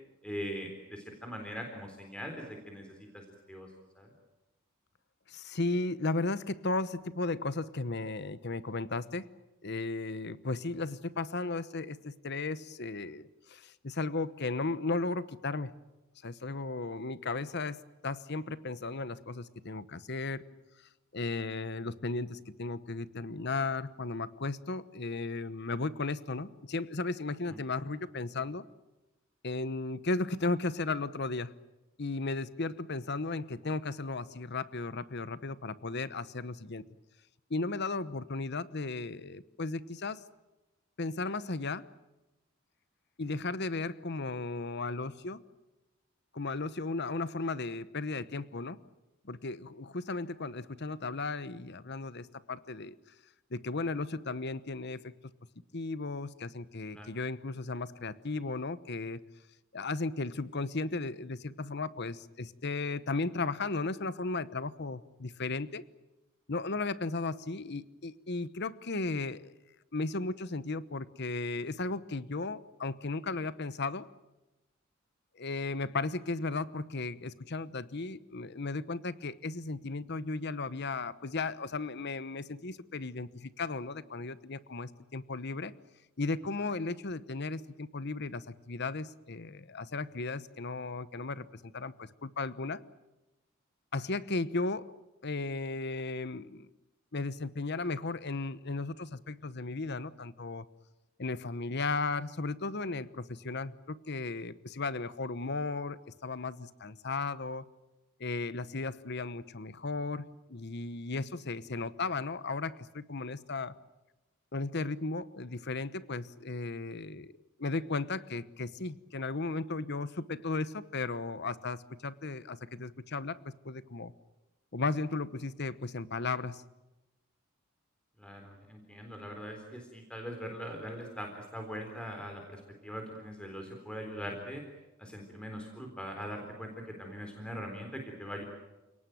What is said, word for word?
eh, de cierta manera, como señales de que necesitas este ocio, ¿sabes? Sí, la verdad es que todo ese tipo de cosas que me que me comentaste, eh, pues sí, las estoy pasando, este este estrés, eh, es algo que no no logro quitarme. O sea, es algo mi cabeza está siempre pensando en las cosas que tengo que hacer, eh, los pendientes que tengo que terminar. Cuando me acuesto, eh, me voy con esto, ¿no? Siempre, ¿sabes? Imagínate, me arrullo pensando en qué es lo que tengo que hacer al otro día. Y me despierto pensando en que tengo que hacerlo así rápido, rápido, rápido para poder hacer lo siguiente. Y no me he dado la oportunidad de, pues, de quizás pensar más allá y dejar de ver como al ocio como al ocio una una forma de pérdida de tiempo, ¿no? Porque ju justamente cuando escuchándote hablar y hablando de esta parte de de que, bueno, el ocio también tiene efectos positivos, que hacen que que Claro. yo incluso sea más creativo, ¿no? Que hacen que el subconsciente de de cierta forma, pues, esté también trabajando, ¿no? Es una forma de trabajo diferente. No no lo había pensado así y y y creo que me hizo mucho sentido porque es algo que yo, aunque nunca lo había pensado, eh, me parece que es verdad, porque escuchándote a ti, me me doy cuenta que ese sentimiento yo ya lo había, pues ya, o sea, me me me sentí superidentificado, ¿no? De cuando yo tenía como este tiempo libre, y de cómo el hecho de tener este tiempo libre y las actividades, eh, hacer actividades que no que no me representaran, pues, culpa alguna, hacía que yo, em, me desempeñara mejor en en los otros aspectos de mi vida, ¿no? Tanto en el familiar, sobre todo en el profesional. Creo que, pues, iba de mejor humor, estaba más descansado, eh, las ideas fluían mucho mejor, y eso se se notaba, ¿no? Ahora que estoy como en esta en este ritmo diferente, pues, eh, me doy cuenta que que sí, que en algún momento yo supe todo eso, pero hasta escucharte hasta que te escuché hablar, pues, pude como o más bien tú lo pusiste, pues, en palabras. Claro, entiendo. La verdad es que sí, tal vez verla darle esta esta vuelta a la perspectiva que tienes del ocio puede ayudarte a sentir menos culpa, a darte cuenta que también es una herramienta que te va a ayu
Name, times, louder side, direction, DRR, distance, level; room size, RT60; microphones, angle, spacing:
voice 1, 0.2-3.7 4.0-4.1 27.5-27.6 56.9-57.1 128.2-134.6 135.0-138.4, equal, 5° left, 2 dB, 3.9 m, -41 dB
voice 2, 5.3-9.3 9.6-15.7 16.2-20.4 21.1-28.6 29.4-31.5 32.0-36.8 37.5-40.2 41.0-41.9 43.2-45.4 46.3-48.8 49.2-52.9 53.5-55.1 55.7-59.2 59.7-65.8 66.5-69.5 69.9-74.1 75.4-85.7 86.2-91.5 91.7-92.8 93.9-94.9 95.2-96.7 97.1-100.6 101.2-107.6 108.2-110.2 110.5-113.7 114.5-117.3 117.6-123.4 123.6-124.1 124.7-126.6, left 3 dB, 55° left, 15 dB, 1.0 m, -35 dB
29.0 x 18.5 x 9.3 m, 1.0 s
head